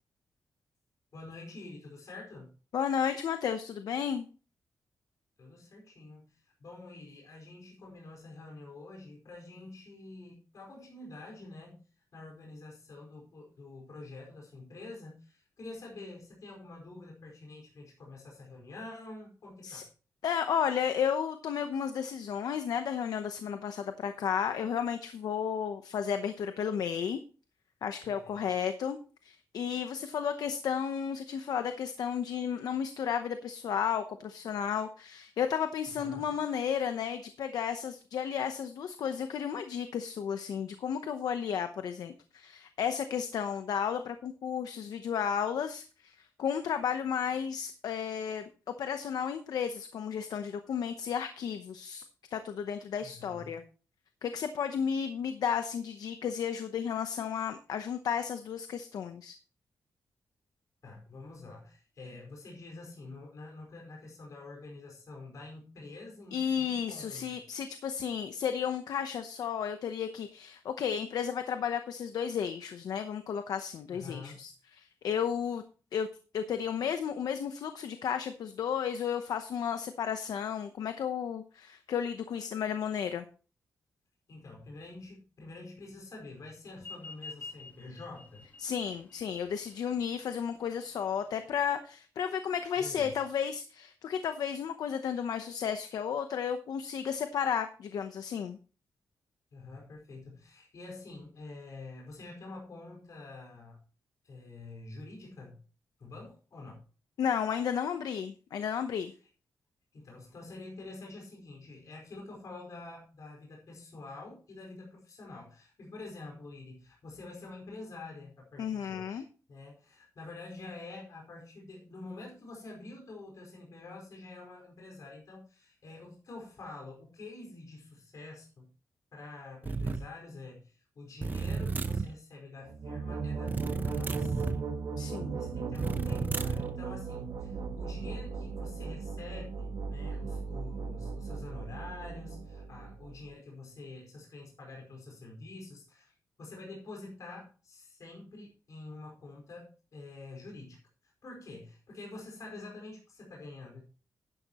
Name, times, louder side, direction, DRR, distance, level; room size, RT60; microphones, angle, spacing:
voice 1, 1.1-2.5 5.4-11.8 12.1-19.8 28.0-28.6 35.9-36.3 53.0-53.6 60.8-67.4 73.9-74.4 84.3-88.4 92.8-93.2 99.5-103.8 104.2-105.6 106.0-106.8 109.9-128.7 129.1-134.6 135.4-153.8, left 2 dB, 60° left, -1 dB, 4.7 m, -47 dB
voice 2, 2.7-4.3 19.6-19.8 20.2-27.2 27.8-48.5 48.8-52.0 52.3-53.6 54.2-59.4 66.3-75.6 75.9-76.1 76.3-83.2 88.6-98.6 107.2-109.1 118.6-119.2 135.0-135.4, left 8 dB, 90° left, 9 dB, 0.8 m, -33 dB
sound 1, 86.8-91.8, left 3 dB, 25° left, 1.5 m, -49 dB
sound 2, 129.6-130.1 131.2-132.1 133.5-134.6 135.7-136.7, right 4 dB, 30° right, 0.7 m, -32 dB
sound 3, 132.6-143.3, right 5 dB, 70° right, 1.9 m, -37 dB
11.0 x 11.0 x 3.0 m, 0.36 s
wide cardioid pair, 110°, 6 cm